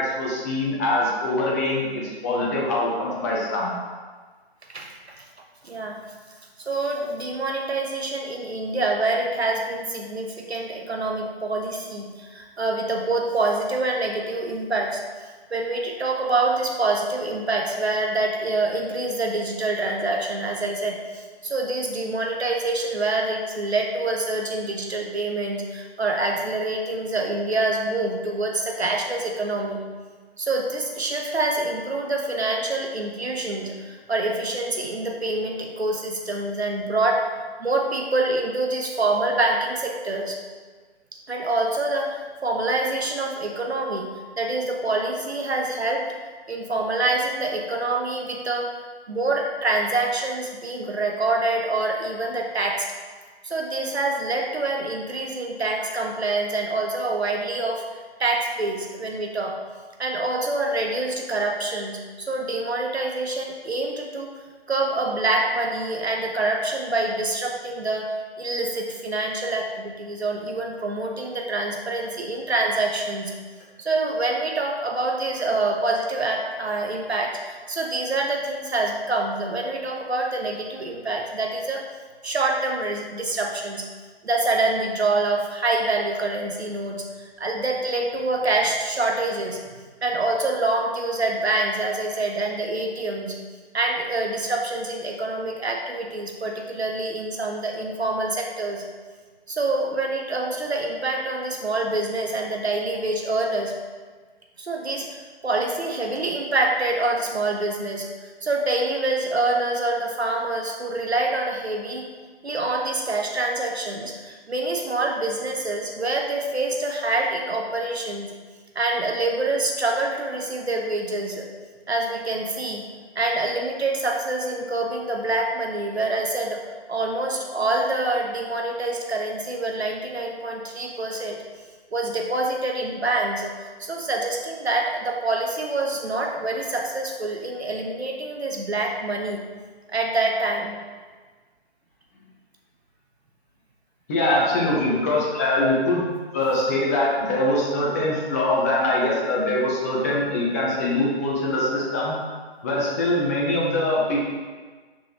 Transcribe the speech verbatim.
was seen as overlaying its positive outcomes by some. Yeah. So demonetization in India, where it has been significant economic policy uh, with a both positive and negative impacts. When we talk about these positive impacts, where that uh, increase the digital transaction, as I said, so this demonetization, where it's led to a surge in digital payments or accelerating the India's move towards the cashless economy. So this shift has improved the financial inclusions or efficiency in the payment ecosystems and brought more people into these formal banking sectors, and also the formalization of economy, that is the policy has helped in formalizing the economy with the more transactions being recorded or even the taxed. So this has led to an increase in tax compliance and also a widely of tax base when we talk, and also a reduced corruption. So demonetization aimed to curb a black money and the corruption by disrupting the illicit financial activities or even promoting the transparency in transactions. So when we talk about these uh, positive uh, uh, impacts, so these are the things has come. When we talk about the negative impacts, that is a short-term ris- disruptions, the sudden withdrawal of high-value currency notes uh, that led to a cash shortages, and also long queues at banks, as I said, and the A T Ms, and uh, disruptions in economic activities, particularly in some the informal sectors. So when it comes to the impact on the small business and the daily wage earners, so this policy heavily impacted on small business. So daily wage earners or the farmers who relied on heavily on these cash transactions, many small businesses where they faced a halt in operations and laborers struggled to receive their wages, as we can see, and a limited success in curbing the black money, where I said almost all the demonetized currency were ninety-nine point three percent was deposited in banks, so suggesting that the policy was not very successful in eliminating this black money at that time. Yeah, absolutely. Because uh, you could uh, say that there was certain flaws, and I guess uh, there was certain, you can say, loopholes in the system, where still many of the people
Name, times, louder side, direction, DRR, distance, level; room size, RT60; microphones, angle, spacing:
voice 1, 0.0-3.7 144.1-146.0 146.3-152.2 152.6-154.2, left 1 dB, 15° left, -4 dB, 0.7 m, -23 dB
voice 2, 5.6-6.0 6.6-15.0 15.5-29.8 30.4-37.3 37.6-40.4 41.3-44.1 44.4-46.1 46.5-48.7 49.1-52.9 53.4-59.6 60.0-64.3 64.7-68.1 68.4-73.3 73.8-81.8 82.2-83.9 84.2-89.6 90.0-93.4 93.7-98.9 99.5-103.7 104.6-105.1 105.4-108.1 108.4-112.1 112.4-118.3 118.7-121.5 121.9-122.8 123.1-126.6 126.9-131.4 131.9-133.5 133.8-139.4 139.9-140.8, right 2 dB, 75° right, 1 dB, 1.2 m, -26 dB
6.3 x 5.3 x 3.0 m, 1.4 s
figure-of-eight pair, 140°, 32 cm